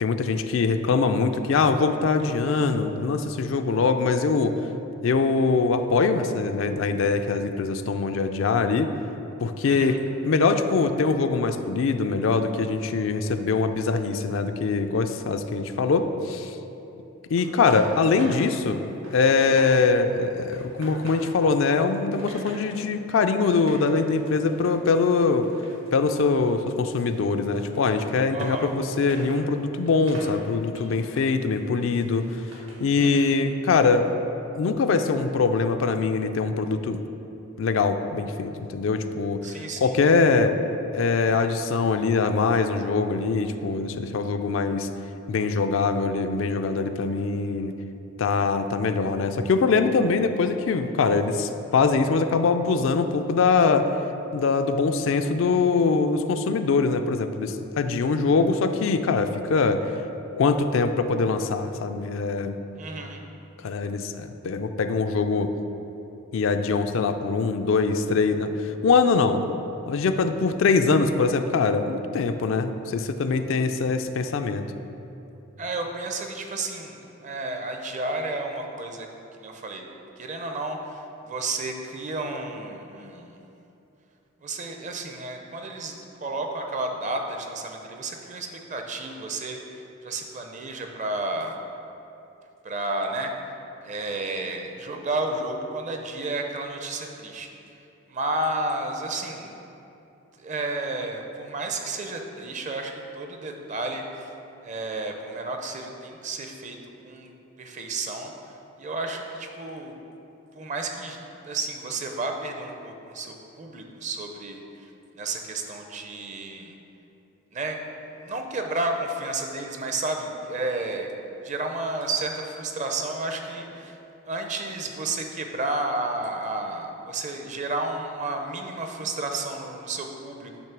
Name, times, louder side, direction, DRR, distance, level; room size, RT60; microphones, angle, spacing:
voice 1, 0.0-4.6 5.0-8.9 9.4-10.0 10.2-16.6 17.3-18.8 19.1-25.5 25.9-32.4 32.8-34.1 34.6-37.0 37.6-39.4 39.8-40.6 40.9-44.9 45.3-47.8 48.2-53.9 54.3-59.9 60.4-62.6 63.6-65.5 66.3-69.4 69.9-74.7, left 4 dB, 65° left, 8 dB, 0.4 m, -23 dB
voice 2, 9.6-10.0 28.3-28.8 32.9-33.4 39.4-39.9 62.8-63.2 75.6-79.1 79.4-79.9 80.2-83.4 84.4-91.5 92.6-93.3 93.8-97.5 98.1-99.5 100.4-104.3 104.6-106.8 107.0-107.3 107.6-108.3 108.8-110.0 110.6-111.2 111.4-114.6 115.2-116.7 117.5-117.8 118.2-121.1 121.4-124.0 124.3-130.5, right 2 dB, 35° right, 3 dB, 0.6 m, -31 dB
sound 1, 17.3-18.5 18.8-20.1 20.5-21.4 21.8-22.7 23.5-26.5 26.8-32.9, right 1 dB, 80° right, 1.7 m, -44 dB
8.8 x 3.1 x 6.0 m, 2.9 s
head